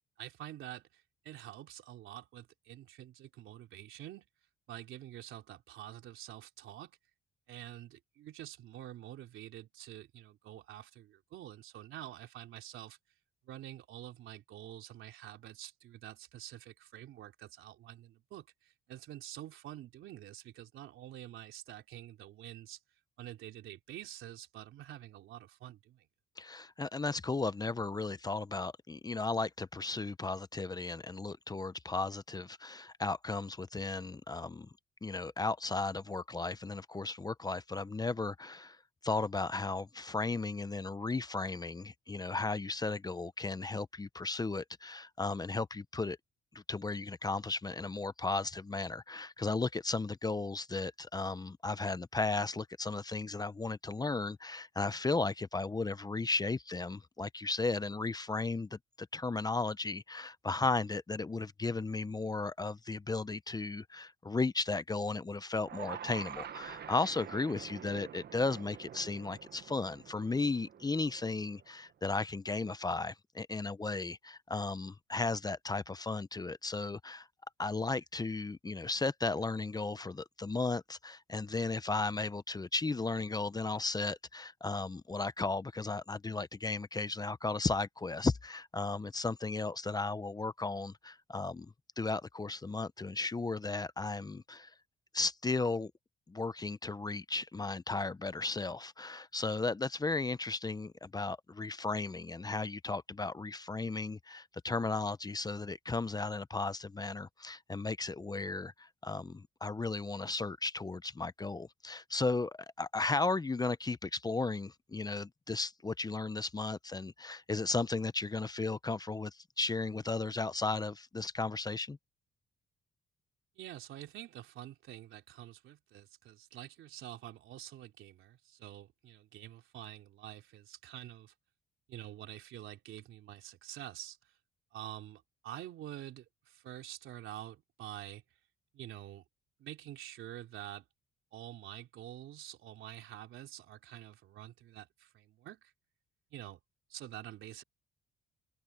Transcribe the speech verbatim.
I find that it helps a lot with intrinsic motivation by giving yourself that positive self-talk, and you're just more motivated to, you know, go after your goal. And so now I find myself running all of my goals and my habits through that specific framework that's outlined in the book. And it's been so fun doing this because not only am I stacking the wins on a day-to-day basis, but I'm having a lot of fun doing it. A- And that's cool. I've never really thought about, y- you know, I like to pursue positivity and, and look towards positive outcomes within, um, you know, outside of work life and then, of course, in work life. But I've never thought about how framing and then reframing, you know, how you set a goal can help you pursue it, um, and help you put it to where you can accomplish it in a more positive manner. Because I look at some of the goals that, um, I've had in the past, look at some of the things that I've wanted to learn, and I feel like if I would have reshaped them, like you said, and reframed the, the terminology behind it, that it would have given me more of the ability to reach that goal and it would have felt more attainable. I also agree with you that it, it does make it seem like it's fun. For me, anything that I can gamify i- in a way, um, has that type of fun to it. So I like to, you know, set that learning goal for the, the month. And then if I'm able to achieve the learning goal, then I'll set, um, what I call, because I, I do like to game occasionally, I'll call it a side quest. Um, it's something else that I will work on, um, throughout the course of the month to ensure that I'm still working to reach my entire better self. So that that's very interesting about reframing and how you talked about reframing the terminology so that it comes out in a positive manner and makes it where, um, I really want to search towards my goal. So, uh, uh, how are you going to keep exploring? You know, this what you learned this month, and is it something that you're going to feel comfortable with sharing with others outside of this conversation? Yeah, so I think the fun thing that comes with this, because like yourself, I'm also a gamer. So, you know, gamifying life is kind of, you know, what I feel like gave me my success. Um, I would first start out by, you know, making sure that all my goals, all my habits are kind of run through that framework, you know, so that I'm basically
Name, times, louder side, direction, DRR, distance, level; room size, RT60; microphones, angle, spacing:
voice 1, 0.2-4.3 4.7-7.0 7.5-13.0 13.4-22.8 23.2-26.1 123.5-131.3 131.9-134.2 134.7-138.2 138.7-139.2 139.6-140.9 141.3-145.7 146.3-146.6 146.9-147.6, right 13 dB, 85° right, 3.4 m, -47 dB
voice 2, 26.4-34.7 35.0-38.8 39.0-46.2 46.5-77.3 77.6-94.7 95.1-95.9 96.3-122.0, left 3 dB, 20° left, 0.7 m, -35 dB
sound 1, 65.6-71.9, right 9 dB, 55° right, 1.2 m, -47 dB
open air
cardioid pair, 90°, 20 cm